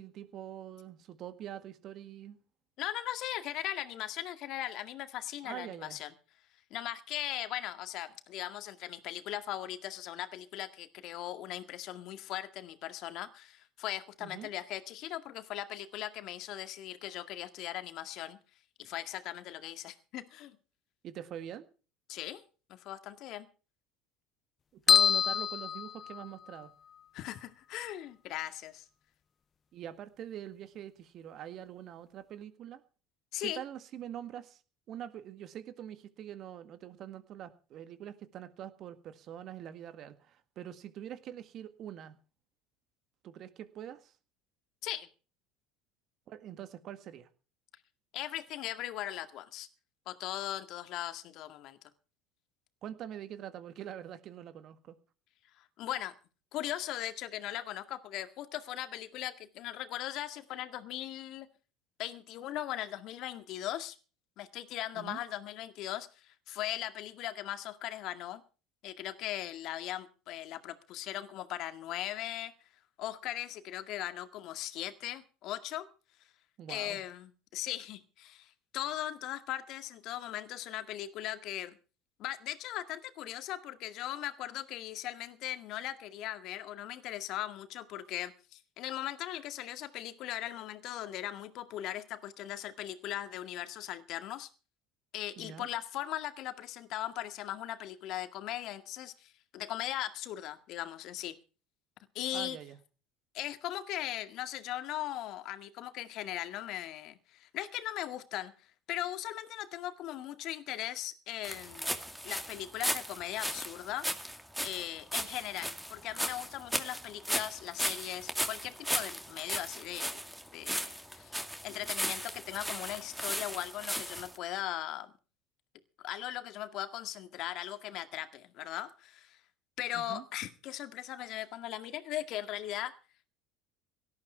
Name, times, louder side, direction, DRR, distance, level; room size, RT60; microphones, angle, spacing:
voice 1, 0.0-2.4 5.4-6.0 14.2-14.5 21.0-21.7 24.7-26.7 29.7-32.8 33.4-34.6 34.9-42.2 43.2-44.1 46.3-47.3 52.8-55.0 64.9-65.2 76.6-77.0 95.4-95.7 102.3-102.8 129.9-130.2, right 10 dB, 50° right, 12 dB, 1.8 m, -44 dB
voice 2, 2.8-6.1 6.7-18.4 18.8-20.6 22.1-22.4 22.7-23.5 27.1-28.9 33.3-33.6 44.8-45.1 48.1-49.7 50.1-51.8 55.6-56.1 56.5-61.5 62.0-64.0 64.4-68.4 68.8-72.5 73.0-75.9 76.7-81.8 82.2-94.5 95.1-101.4 102.1-102.6 103.3-108.5 108.9-112.0 112.2-114.1 114.6-120.2 120.5-125.1 126.0-129.4 129.8-132.9, left 13 dB, 55° left, 9 dB, 2.0 m, -39 dB
sound 1, 24.9-26.6, left 7 dB, 35° left, 0.7 m, -26 dB
sound 2, 111.4-124.3, equal, ahead, 2.3 m, -36 dB
18.0 x 13.0 x 4.5 m, 0.36 s
hypercardioid pair, 70°, 0 cm